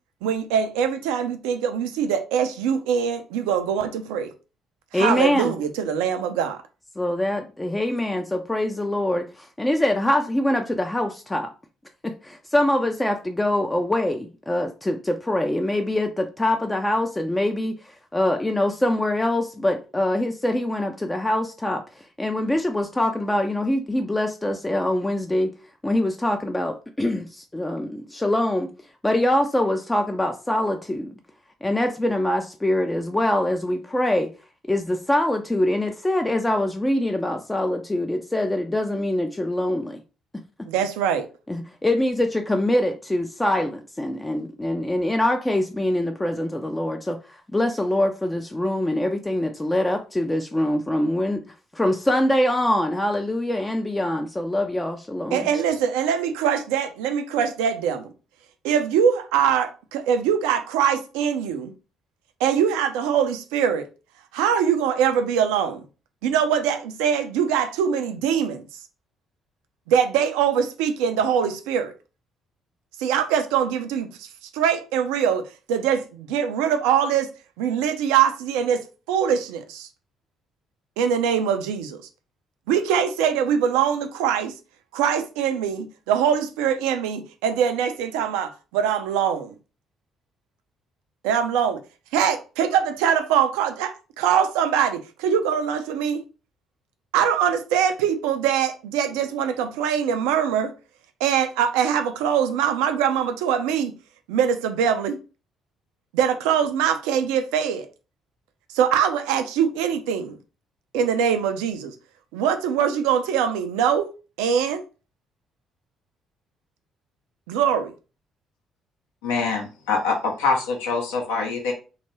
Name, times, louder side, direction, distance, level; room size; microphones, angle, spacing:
voice 1, 0.2-4.3 4.9-6.6 40.7-41.3 55.3-58.1 58.6-61.7 62.4-63.9 64.3-65.8 66.2-68.6 69.9-71.9 73.0-74.3 74.5-75.4 75.7-77.3 77.6-78.8 79.1-79.9 81.0-82.0 82.7-84.5 84.9-89.5 91.2-91.8 92.1-96.2 97.1-100.7 101.2-103.9 104.3-105.2 106.1-107.9 108.7-110.4 110.9-111.9 112.3-114.1 114.4-114.8 117.5-117.9, right 8 dB, 70° right, 0.3 m, -23 dB
voice 2, 4.9-5.5 7.0-11.5 12.0-25.5 25.8-28.7 29.0-31.1 31.6-34.3 34.7-40.0 41.5-51.4 51.7-55.5, left 1 dB, 15° left, 0.3 m, -24 dB
voice 3, 119.2-121.7, left 4 dB, 70° left, 0.5 m, -24 dB
2.3 x 2.1 x 3.0 m
figure-of-eight pair, 45°, 0 cm